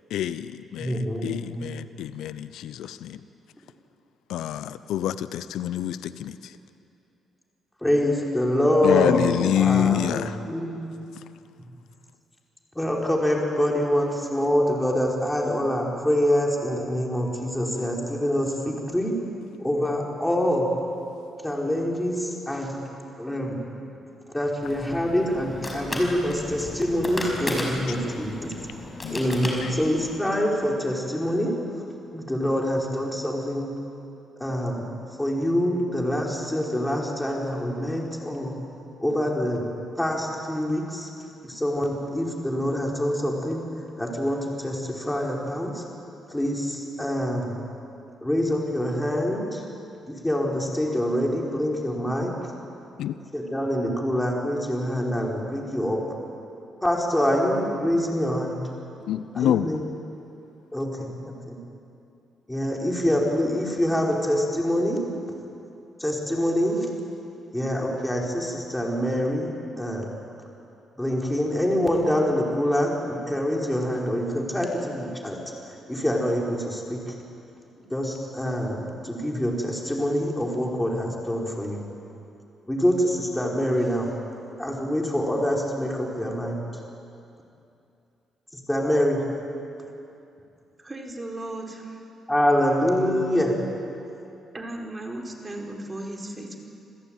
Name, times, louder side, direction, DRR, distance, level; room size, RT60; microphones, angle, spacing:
voice 1, 0.1-3.2 4.3-6.5 8.8-10.4 29.0-29.2 29.6-29.7 53.0-53.2 59.1-59.8, left 10 dB, 80° left, 14 dB, 0.7 m, -26 dB
voice 2, 0.8-1.6 7.8-9.3 9.6-10.9 12.8-19.1 19.6-20.7 21.4-22.7 23.2-23.6 24.3-28.5 29.1-31.5 32.1-33.7 34.4-34.8 35.2-38.5 39.0-39.7 40.0-41.1 41.4-43.6 44.0-45.8 46.3-47.6 48.2-49.6 50.1-52.3 53.3-56.0 56.8-58.6 59.3-59.8 60.7-61.2 61.5-61.6 62.5-65.0 66.0-66.9 67.5-70.1 71.0-75.4 75.9-77.1 77.8-81.8 82.7-84.1 84.6-86.6 88.7-89.2 92.3-93.6, equal, 10° left, -1 dB, 5.3 m, -25 dB
sound 1, 24.6-30.2, left 1 dB, 25° left, 5.9 m, -34 dB
voice 3, 90.8-92.0 94.5-96.6, right 1 dB, 25° right, 1 dB, 4.7 m, -36 dB
27.5 x 14.5 x 9.4 m, 2.7 s
supercardioid pair, 55°, 0 cm